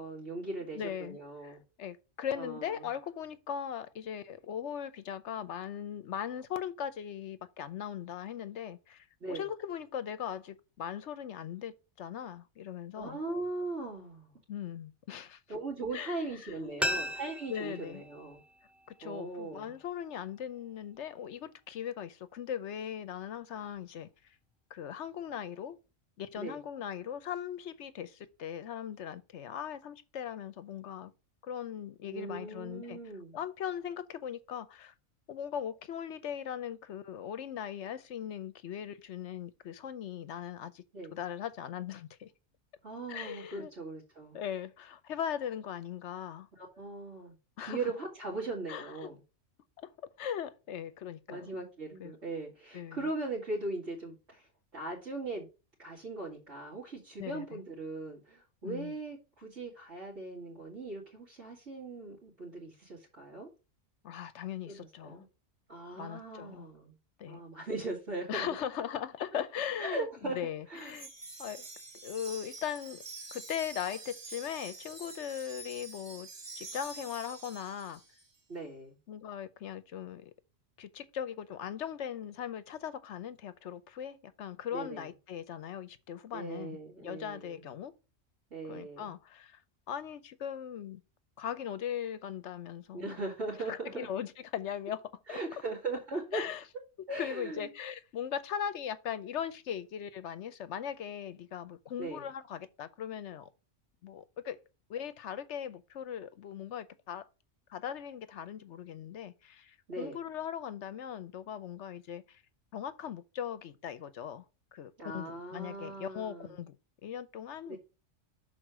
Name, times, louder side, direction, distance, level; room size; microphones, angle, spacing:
voice 1, 0.0-1.6 2.3-2.8 9.2-9.4 12.9-14.3 15.5-18.4 19.0-19.8 26.4-26.6 32.1-33.4 40.9-41.2 42.8-44.4 46.6-49.2 51.3-55.5 55.8-63.5 64.7-65.3 65.7-66.9 67.3-68.5 69.8-70.4 70.7-71.0 78.5-79.0 84.7-85.1 86.3-87.6 88.5-89.1 92.9-94.1 95.3-96.4 97.1-97.7 102.0-102.2 109.9-110.2 115.0-116.5 117.7-117.8, right 3 dB, 65° right, 2.6 m, -39 dB
voice 2, 0.7-13.2 14.5-15.4 15.9-16.8 17.5-18.0 18.9-24.1 24.7-25.8 26.2-31.1 31.4-33.0 33.3-34.9 35.3-40.8 41.1-42.3 43.1-43.7 44.3-46.5 47.6-47.9 48.7-49.1 49.8-49.9 50.2-51.5 52.0-52.1 52.7-53.1 57.2-57.6 58.6-59.0 64.0-65.3 66.0-66.7 67.2-67.4 68.3-71.1 71.4-71.7 72.0-73.0 73.3-76.3 76.6-78.0 79.1-80.3 80.8-87.9 88.7-89.6 89.9-91.0 91.4-93.3 93.7-95.4 96.3-96.6 97.2-103.5 104.0-104.6 104.9-107.3 107.7-112.4 112.7-114.4 114.7-116.8 117.0-117.8, left 9 dB, 70° left, 1.0 m, -39 dB
sound 1, 16.8-19.6 19.9-20.0, equal, ahead, 0.4 m, -37 dB
Wind chime, 70.8-78.3, right 3 dB, 20° right, 1.2 m, -47 dB
6.4 x 4.3 x 6.0 m
omnidirectional pair, 1.3 m